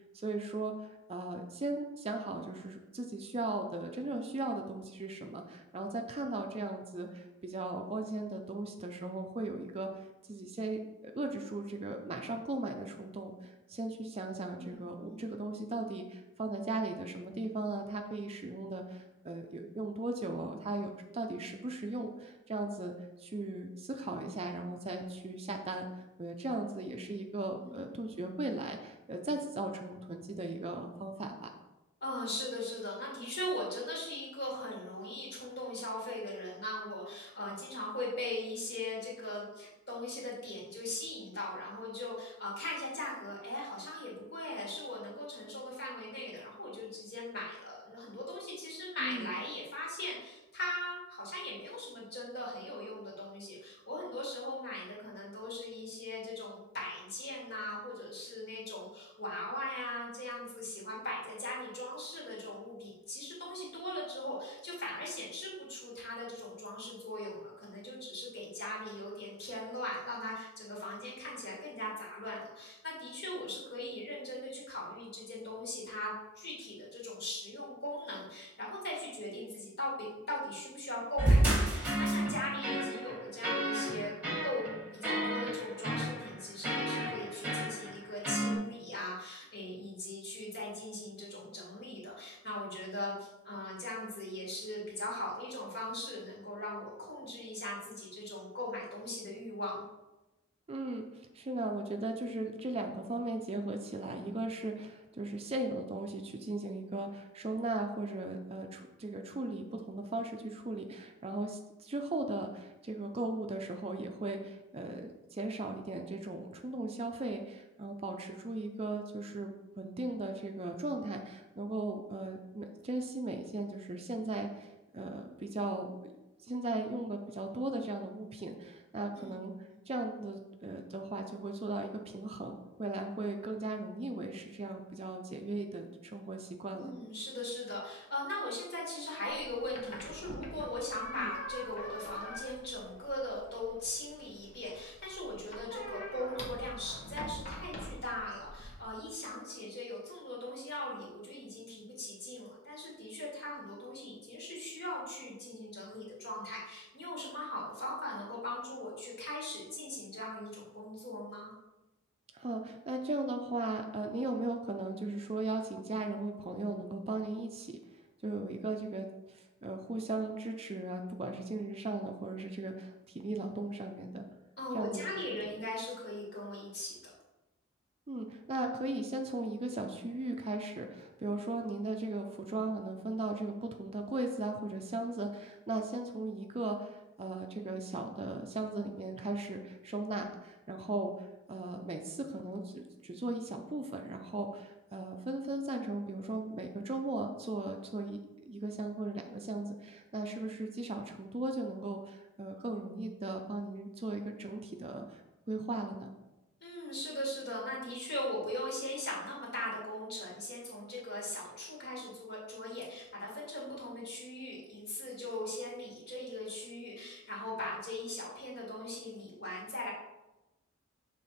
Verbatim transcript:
所以说，呃，先想好就是自己需要的真正需要的东西是什么，然后再看到这样子比较光鲜的东西的时候，会有一个自己先遏制住这个马上购买的冲动，先去想想这个这个东西到底放在家里的什么地方啊，它可以使用的呃有用多久啊，它有到底实不实用，这样子去思考一下，然后再去下单。我觉得这样子也是一个呃杜绝未来呃再次造成囤积的一个方法吧。嗯，是的，是的。那的确我真的是一个很容易冲动消费的人。那我，呃，经常会被一些这个东西的点就吸引到，然后就，呃，看一下价格，哎，好像也不贵，是我能够承受的范围内的，然后我就直接买了。很多东西其实买来嗯。也发现，它好像也没有什么真的很有用的东西。我很多时候买的可能都是一些这种摆件呐，或者是那种娃娃呀，这样子喜欢摆在家里装饰的这种物品。其实东西多了之后，就反而显示不出它的这种装饰作用了，可能就只是给家里有点添乱，让它整个房间看起来更加杂乱了。那的确我是可以认真地去考虑这件东西，它具体的这种实用功能，然后再去决定自己到底到底需不需要购买它。那像家里已经有了这样一些购物比较多的这种装饰品，其实也是可以去进行一个清理啊，诶，以及去再进行这种整理的。那我觉得，呃，这样子也是比较好的一种方式，能够让我控制一下自己这种购买东西的欲望。嗯，是的，我觉得就是这两个方面结合起来，一个是就是现有的东西去进行一个收纳，或者，呃，处这个处理不同的方式去处理，然后之后的这个购物的时候也会，呃，减少一点这种冲动消费，然后保持住一个就是稳定的这个状态，能够，呃，每珍惜每一件就是现在，呃，比较现在用的比较多的这样的物品。那可嗯。能这样子，呃，的话就会做到一个平衡，未来会更加容易维持这样比较简约的生活习惯了。嗯，是的，是的。呃，那我现在其实还有一个问题，就是如果我想把这个我的房间整个的都清理一遍，但是我觉得这个工作量实在是太巨大了。呃，一想起这有这么多东西要理，我就已经提不起劲了。但是的确它很多东西已经是需要去进行整理的状态，你有什么好的方法能够帮助我去开始进行这样的一种工作吗？哦，那这样的话，呃，你有没有可能就是说邀请家人或朋友能够帮您一起，就有一个这个，呃，互相支持啊，不管是精神上的或者是这个体力劳动上面的，这嗯，我样的一个家里人应该是可以跟我一起的。嗯，那可以先从一个小区域开始，比如说您的这个服装可能分到这个不同的柜子啊或者箱子，那先从一个，呃，这个小的箱子里面开始收纳，然后，呃，每次可能只只做一小部分，然后，呃，分分散成比如说每个周末做做一一个箱或者两个箱子，那是不是积少成多就能够，呃，更容易地帮您做一个整体的规划了呢？嗯，是的，是的。那的确我不用先想那么大的工程，先从这个小处开始作着眼，把它分成不同的区域，一次就先理这一个区域，然后把这一小片的东西理完，再来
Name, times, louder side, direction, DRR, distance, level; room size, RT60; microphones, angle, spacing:
voice 1, 0.2-22.9 23.2-31.5 49.0-49.3 100.7-101.1 101.3-126.1 126.4-136.9 141.2-141.3 162.3-167.7 168.2-174.2 174.7-175.1 178.1-198.2 198.5-205.2 205.5-206.1, right 2 dB, 30° right, 5 dB, 0.4 m, -38 dB
voice 2, 14.5-15.2 27.6-27.9 32.0-84.2 84.4-99.8 129.1-129.3 136.7-161.5 174.6-177.1 178.6-178.7 206.6-219.9, left 1 dB, 55° left, -4 dB, 2.1 m, -40 dB
sound 1, 81.2-88.6, right 1 dB, 10° right, 1.4 m, -32 dB
sound 2, 139.3-148.8, left 1 dB, 35° left, 1.2 m, -45 dB
6.7 x 3.4 x 4.2 m, 1.0 s
head